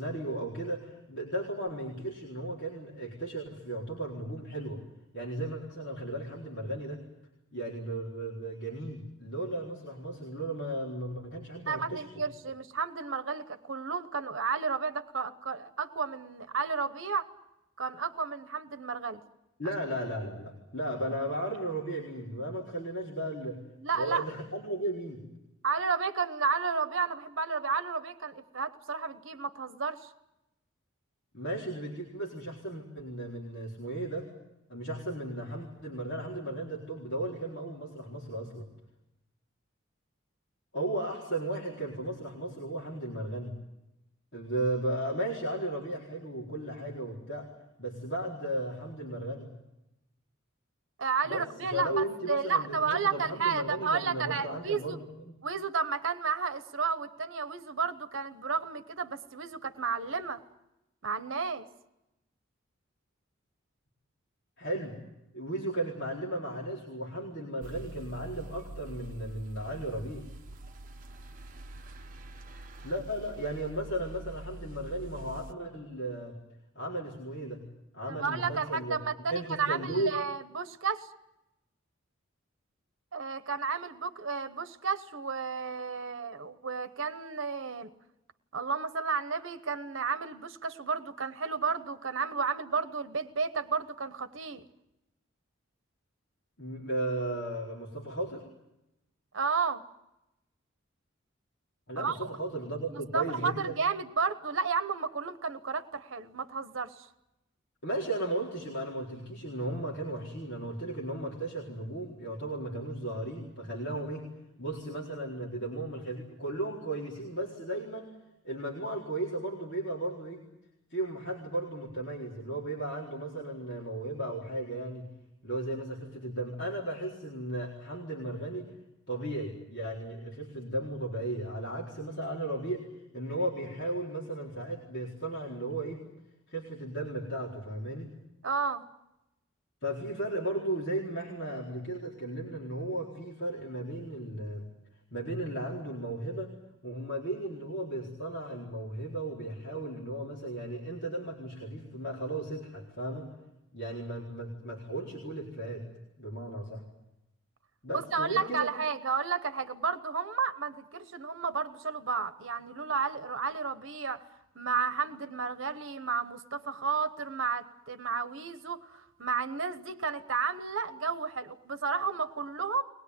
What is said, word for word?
سيناريو او كده، ده طبعا ما ينكرش ان هو كان اكتشف يعتبر نجوم حلوه، يعني زي مثلا خلي بالك حمدي المرغني ده يعني جميل، لولا مسرح مصر لولا ما ما كانش حد لا ما تنكرش. مش حمدي المرغني كلهم كانوا، علي ربيع ده اقوى من علي ربيع، كان اقوى من حمدي المرغني. لا لا لا لا لا بقى انا علي ربيع مين؟ ما تخليناش بقى لا لا علي ربيع مين؟ علي ربيع كان علي ربيع انا بحب علي ربيع، علي ربيع كان افيهاته بصراحه بتجيب، ما تهزرش. ماشي اللي بتجيب بس مش احسن من من اسمه ايه ده؟ مش احسن من حمدي المرغني، حمدي المرغني ده التوب، ده هو اللي كان مقوم مسرح مصر اصلا. هو احسن واحد كان في مسرح مصر هو حمدي المرغني. ده بقى ماشي علي ربيع حلو وكل حاجه وبتاع، بس بعد حمدي المرغني علي ربيع لا بس لا. طب اقول لك على حاجه، طب هقول لك على ويزو ويزو لما كان معاها اسراء والتانيه ويزو برضو كانت برغم كده، بس ويزو كانت معلمه مع الناس. حلو، ويزو كانت معلمه مع ناس، وحمدي المرغني كان معلم اكتر من من علي ربيع. لا لا يعني مثلا مثلا حمدي المرغني ما هو عمل عمل اسمه ايه ده؟ عمل بقول لك على حاجه، لما التاني كان عامل بوشكاش، كان عامل بوشكاش و... وكان اللهم صل على النبي كان عامل بوشكاش وبرده كان حلو برده، وكان عامل وعامل برده البيت بيتك برده كان خطير. مصطفى خاطر؟ اه لا مصطفى خاطر ده برضه مصطفى خاطر جامد برضه. لا يا عم هم كلهم كانوا كاركتر حلو، ما تهزرش. ماشي انا ما قلتش، انا ما قلتلكيش ان هم كانوا وحشين، انا قلت لك ان هم اكتشفوا نجوم يعتبر ما كانوش ظاهرين فخلاهم ايه، بص مثلا بدمهم الخفيف كلهم كويسين، بس دايما المجموعه الكويسه برضه بيبقى برضه ايه فيهم حد برضه متميز، اللي هو بيبقى عنده مثلا موهبه او حاجه، يعني اللي هو زي مثلا خفه الدم. انا بحس ان حمدي المرغني طبيعي، يعني خفه دمه طبيعيه، على عكس مثلا علي ربيع ان هو بيحاول مثلا ساعات بيصطنع اللي هو ايه خفه الدم بتاعته، فاهماني؟ اه ففي فرق برضو زي ما احنا قبل كده اتكلمنا ان هو في فرق ما بين ما بين اللي عنده الموهبه وما بين اللي هو بيصطنع الموهبه وبيحاول ان هو مثلا، يعني انت دمك مش خفيف ما خلاص اضحك، فاهمه؟ يعني ما ما, ما تحاولش تقول افيهات بمعنى صح. بص اقول لك على حاجه اقول لك على حاجه برضو، هم ما تنكرش ان هم برضو شالوا بعض، يعني لولا علي, علي ربيع مع حمدي المرغني مع مصطفى خاطر مع مع ويزو مع الناس دي كانت عامله جو حلو بصراحه. هم كلهم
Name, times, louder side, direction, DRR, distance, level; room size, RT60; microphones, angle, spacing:
voice 1, 0.0-4.8 5.1-7.0 7.5-12.0 19.6-23.6 24.0-25.2 31.3-34.3 34.7-38.7 40.7-43.6 44.3-47.5 47.8-49.5 51.2-55.3 64.6-65.0 65.3-70.2 72.8-76.4 76.7-77.6 77.9-79.0 79.3-80.1 96.6-98.4 101.9-103.8 107.8-114.3 114.6-118.1 118.4-120.4 120.9-125.1 125.4-128.7 129.1-132.8 133.1-136.0 136.5-138.1 139.8-144.7 145.1-146.5 146.8-153.3 153.7-155.8 156.2-156.8 157.8-158.7, right 1 dB, 60° left, -4 dB, 4.3 m, -35 dB
voice 2, 11.7-17.3 17.8-19.2 23.8-24.3 25.6-30.1 51.0-55.0 55.4-60.4 61.0-61.7 78.1-81.1 83.1-87.9 88.5-94.7 99.3-99.8 102.0-102.3 102.9-107.1 138.4-138.8 157.9-164.2 164.6-172.8, right 5 dB, 75° right, 11 dB, 1.0 m, -32 dB
sound 1, 67.6-75.5, right 1 dB, 45° right, 1.1 m, -46 dB
23.0 x 20.5 x 9.6 m, 0.92 s
head